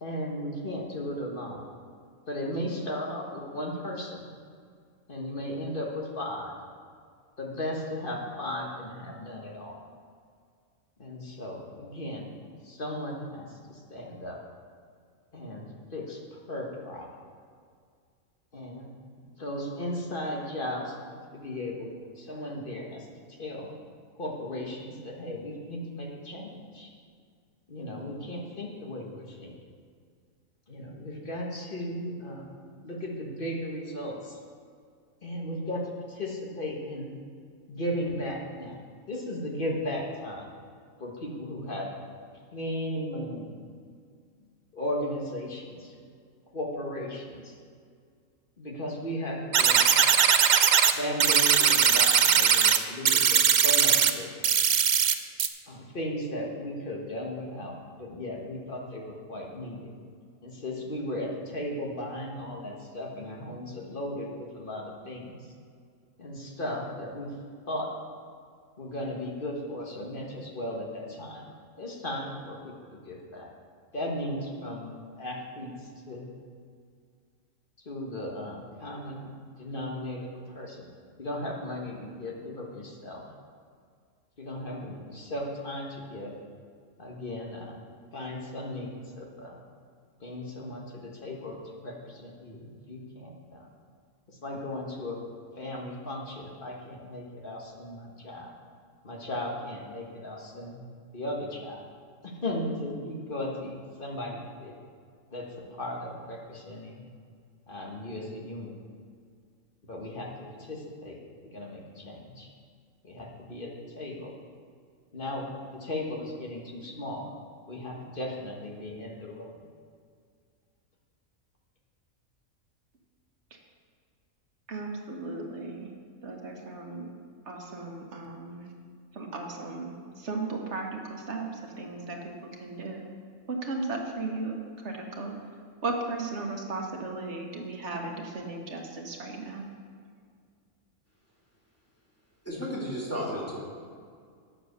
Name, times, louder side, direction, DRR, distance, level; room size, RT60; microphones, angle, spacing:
voice 1, 0.0-1.6 2.3-4.3 5.1-6.6 7.4-9.8 11.0-12.3 12.6-14.4 15.3-16.2 16.5-17.1 18.5-18.9 19.4-23.1 23.4-23.7 24.2-26.9 27.7-29.5 30.7-32.5 32.8-34.4 35.2-35.8 36.1-37.1 37.7-38.8 39.1-40.5 41.0-41.9 42.5-43.6 44.7-45.9 46.5-47.6 48.6-50.0 50.9-54.3 55.7-59.9 60.4-65.4 66.2-67.3 67.7-67.9 68.8-71.5 71.8-73.5 73.9-76.3 77.8-79.3 79.6-80.9 81.2-83.2 84.4-86.3 87.0-87.8 88.1-89.6 90.2-93.7 94.3-95.2 95.6-98.5 99.0-100.8 101.1-101.8 102.2-104.8 105.3-107.0 107.7-108.7 109.8-110.3 110.6-111.2 111.5-112.5 113.0-113.7 113.9-114.3 115.1-117.3 117.7-119.5, left 1 dB, 40° left, -1 dB, 1.6 m, -36 dB
sound 1, 49.5-50.9 51.2-52.8 53.1-54.1 54.4-55.1 55.4-55.5, right 7 dB, 85° right, 0.4 m, -20 dB
voice 2, 124.7-125.9 126.2-127.1 127.5-128.7 129.2-131.5 131.8-132.3 132.6-133.0 133.5-134.5 134.8-135.3 135.8-139.7, right 3 dB, 55° right, 1 dB, 1.6 m, -35 dB
voice 3, 142.4-143.6, equal, 10° left, -6 dB, 2.5 m, -33 dB
9.8 x 7.0 x 6.6 m, 2.1 s
omnidirectional pair, 1.4 m